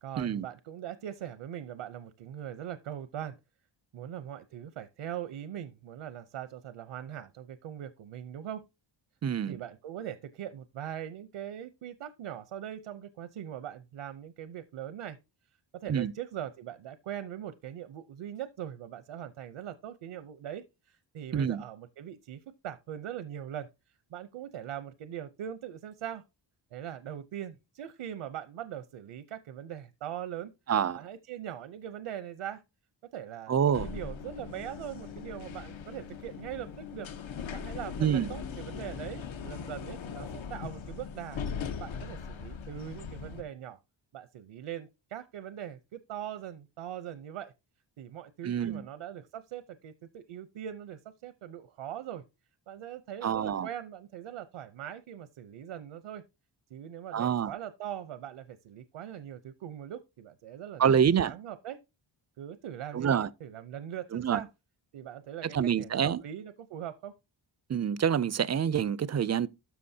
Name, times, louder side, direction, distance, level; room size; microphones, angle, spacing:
voice 1, 0.0-3.4 3.9-8.7 9.5-15.2 15.7-23.7 24.1-26.3 26.7-30.5 30.9-32.6 33.1-37.1 37.5-41.4 41.8-43.8 44.1-47.5 48.0-52.2 52.7-56.2 56.7-61.8 62.4-64.5 64.9-67.2, right 10 dB, 85° right, 0.8 m, -41 dB
voice 2, 9.2-9.6 15.9-16.1 21.3-21.6 30.7-31.0 33.5-33.9 38.0-38.3 48.4-48.8 53.2-53.7 57.1-57.5 60.8-61.3 62.9-63.3 64.1-64.4 65.5-66.2 67.7-69.5, right 8 dB, 35° right, 0.4 m, -27 dB
sound 1, 33.7-43.4, left 6 dB, 70° left, 1.0 m, -40 dB
13.0 x 6.2 x 2.7 m
wide cardioid pair, 130°, 49 cm